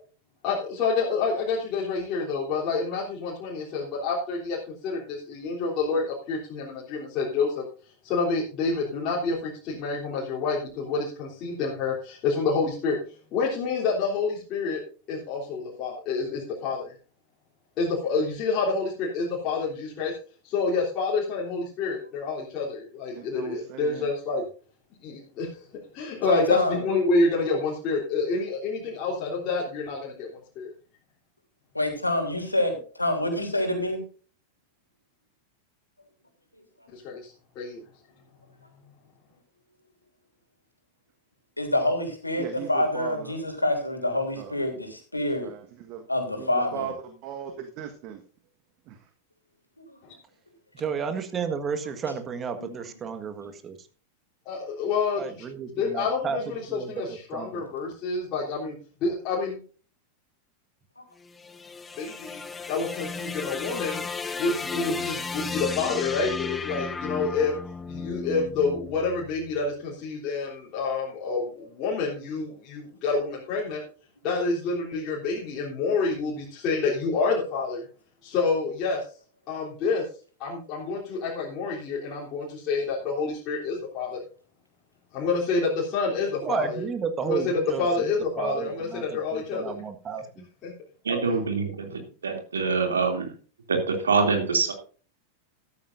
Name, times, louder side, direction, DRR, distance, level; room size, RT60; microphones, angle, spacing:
voice 1, 0.4-7.6 8.0-13.0 13.3-14.8 15.1-16.9 17.8-20.1 20.4-24.4 25.0-25.6 25.9-30.3 30.6-30.7 36.9-37.8 50.0-50.1 54.5-55.2 55.8-58.7 59.0-59.6 62.0-62.4 62.7-64.0 64.4-67.5 67.9-73.8 74.2-77.8 78.2-79.0 79.5-80.0 80.4-84.2 85.1-86.8 87.2-89.7 90.6-90.7, left 4 dB, 35° left, -5 dB, 3.5 m, -28 dB
voice 2, 23.1-24.1 42.4-43.4 44.4-44.5 45.4-46.0 46.4-46.9 47.2-48.2 48.9-49.0, right 9 dB, 40° right, 6 dB, 1.5 m, -38 dB
voice 3, 26.3-26.8 31.7-34.0 41.6-45.5 46.1-46.9 52.6-52.7 61.0-61.1, left 1 dB, 85° left, 4 dB, 3.2 m, -27 dB
voice 4, 50.7-53.9 55.2-56.4 56.7-57.5 86.4-90.5, right 6 dB, 25° right, 8 dB, 1.7 m, -32 dB
sound 1, 61.2-69.5, left 4 dB, 15° left, 0.9 m, -34 dB
voice 5, 91.0-93.3 93.7-94.7, right 4 dB, 70° right, 4 dB, 2.8 m, -25 dB
13.5 x 13.0 x 2.7 m, 0.39 s
figure-of-eight pair, 90°, 0 cm